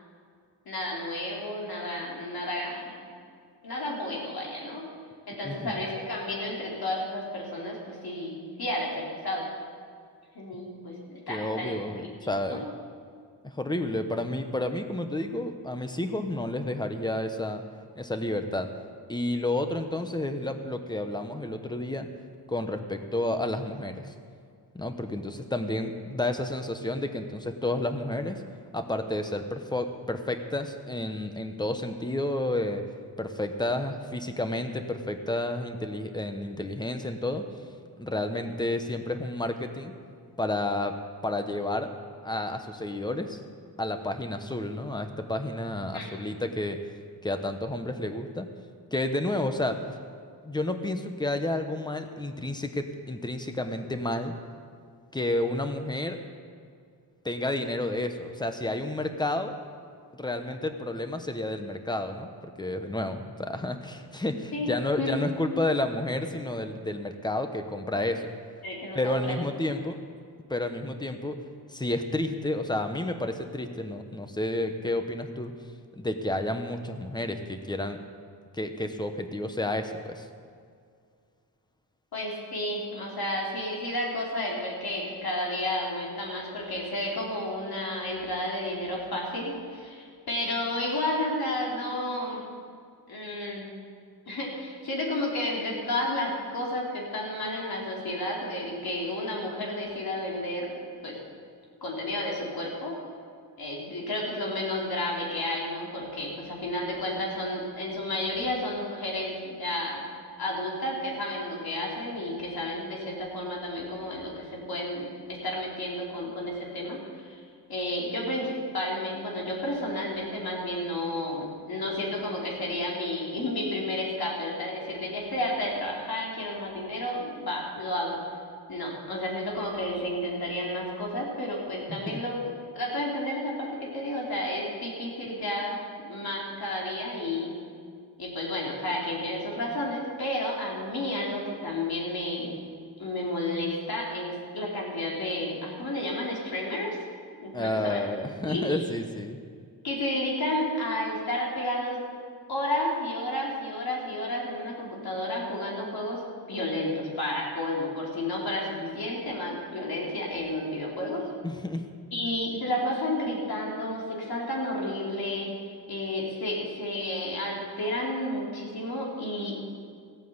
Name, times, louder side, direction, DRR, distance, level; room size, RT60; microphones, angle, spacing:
voice 1, 0.6-2.9 3.6-4.8 5.3-9.4 10.3-11.7 12.2-12.7 45.9-46.1 64.5-64.7 65.0-65.2 68.6-69.3 82.1-92.4 93.1-93.7 94.3-101.2 101.8-103.0 103.6-110.0 110.4-117.4 117.7-128.2 128.7-132.4 132.7-137.5 138.2-142.6 143.0-147.0 147.4-148.8 149.8-152.0 152.5-156.2 156.5-161.2 162.1-165.5 165.9-169.7, left 1 dB, 60° left, -3 dB, 3.2 m, -31 dB
voice 2, 11.3-12.6 13.4-17.6 17.9-18.7 19.1-22.1 22.5-24.1 24.7-28.4 28.7-32.8 33.2-37.4 38.0-39.9 40.4-40.9 41.2-41.9 42.2-43.4 43.8-46.9 47.2-48.5 48.9-49.8 50.4-54.3 55.1-56.2 57.2-59.5 60.1-68.2 68.9-70.0 70.5-71.4 71.7-75.5 76.0-78.0 78.5-80.3 131.9-132.2 147.5-149.4 161.4-161.8, left 1 dB, 10° left, 7 dB, 0.9 m, -31 dB
16.0 x 9.2 x 7.9 m, 2.2 s
wide cardioid pair, 155°, 40 cm